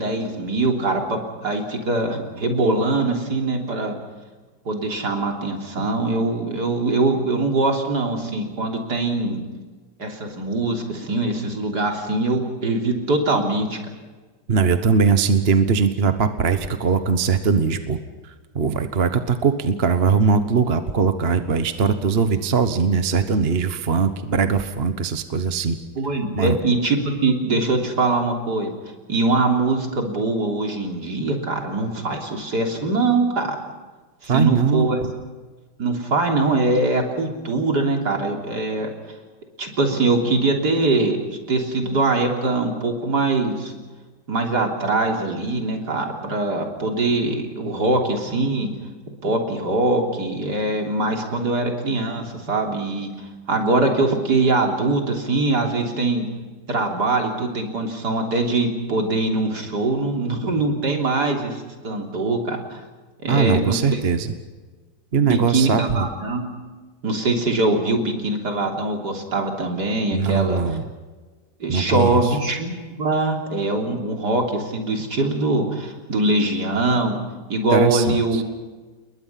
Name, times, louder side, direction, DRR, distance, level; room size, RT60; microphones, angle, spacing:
voice 1, 0.0-4.0 4.7-9.4 10.0-13.8 26.0-28.7 29.1-33.6 34.2-35.1 35.8-38.9 39.6-41.2 41.5-43.7 44.3-48.7 49.2-53.1 53.5-56.2 56.7-62.8 63.2-64.0 65.2-66.5 67.0-70.8 71.6-77.2 77.5-78.4, right 2 dB, 55° right, 2 dB, 3.8 m, -22 dB
voice 2, 14.5-18.0 18.5-25.8 26.3-26.6 34.3-34.9 63.3-64.3 65.1-66.1 70.1-70.8 71.7-72.4 77.7-78.4, right 5 dB, 35° right, 9 dB, 1.2 m, -20 dB
29.0 x 21.5 x 5.8 m, 1.3 s
omnidirectional pair, 2.1 m